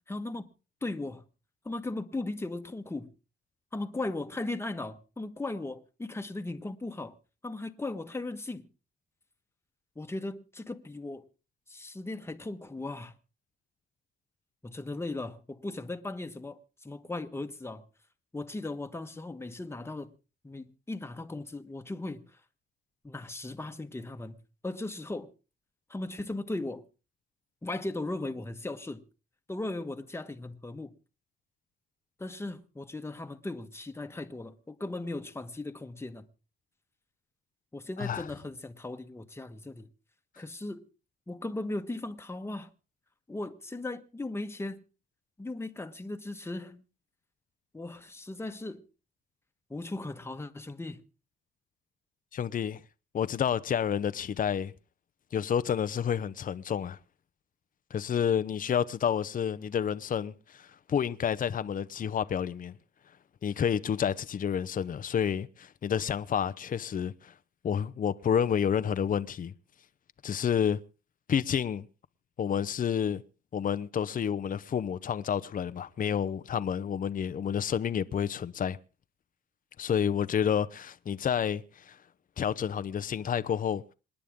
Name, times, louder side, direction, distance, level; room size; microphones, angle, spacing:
voice 1, 0.1-0.5 0.8-1.2 1.6-3.1 3.7-7.2 7.4-8.7 9.9-11.3 11.7-13.1 14.6-17.8 18.3-20.1 20.4-22.4 23.0-24.4 24.6-25.3 25.9-26.8 27.6-29.0 29.5-31.0 32.2-36.3 37.7-39.9 40.4-40.9 41.3-42.7 43.3-44.8 45.4-46.8 47.7-48.8 49.7-51.0, left 2 dB, 10° left, 1.4 m, -37 dB
voice 2, 52.3-52.8 53.1-54.7 55.3-57.0 57.9-62.8 63.4-67.3 67.6-69.5 70.2-70.8 71.3-71.9 72.4-73.2 73.5-78.8 79.8-82.0 82.4-83.8, left 8 dB, 45° left, 0.7 m, -29 dB
27.0 x 10.0 x 3.7 m
cardioid pair, 90°, 20 cm